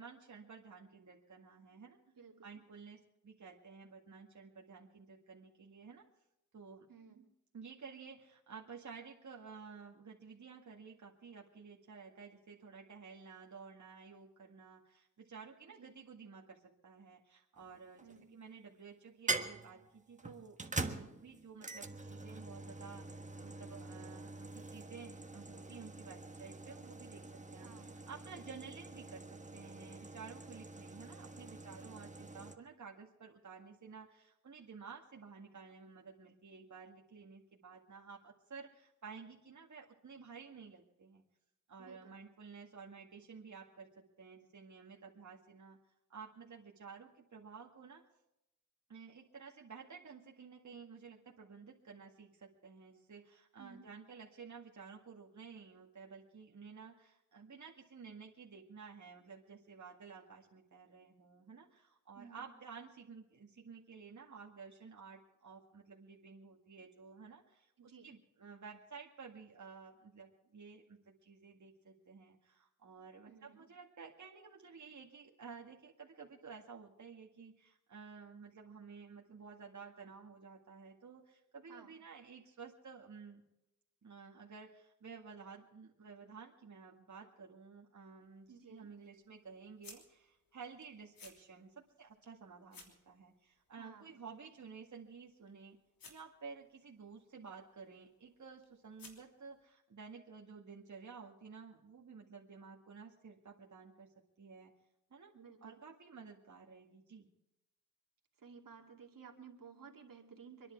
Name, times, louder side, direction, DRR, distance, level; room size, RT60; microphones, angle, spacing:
voice 1, 0.0-2.0 2.4-6.1 6.5-6.9 7.5-18.0 18.3-41.2 41.7-45.8 46.1-48.0 48.9-83.4 84.0-95.8 96.1-104.1 104.4-104.7 105.1-105.3 105.6-107.3, right 5 dB, 55° right, -1 dB, 2.1 m, -53 dB
voice 2, 2.2-2.6 6.9-7.2 15.8-15.9 18.0-18.3 27.6-27.9 41.8-42.1 53.6-53.8 62.1-62.5 67.8-68.1 73.3-73.6 81.7-82.0 88.5-88.9 93.8-94.1 105.3-105.8 108.4-110.7, right 6 dB, 75° right, 2 dB, 2.4 m, -56 dB
sound 1, 17.6-18.2 19.3-32.6, right 3 dB, 20° right, 1.5 m, -45 dB
sound 2, 88.0-99.6, left 4 dB, 85° left, 3.3 m, -63 dB
25.5 x 10.5 x 4.7 m, 0.87 s
cardioid pair, 65°, 34 cm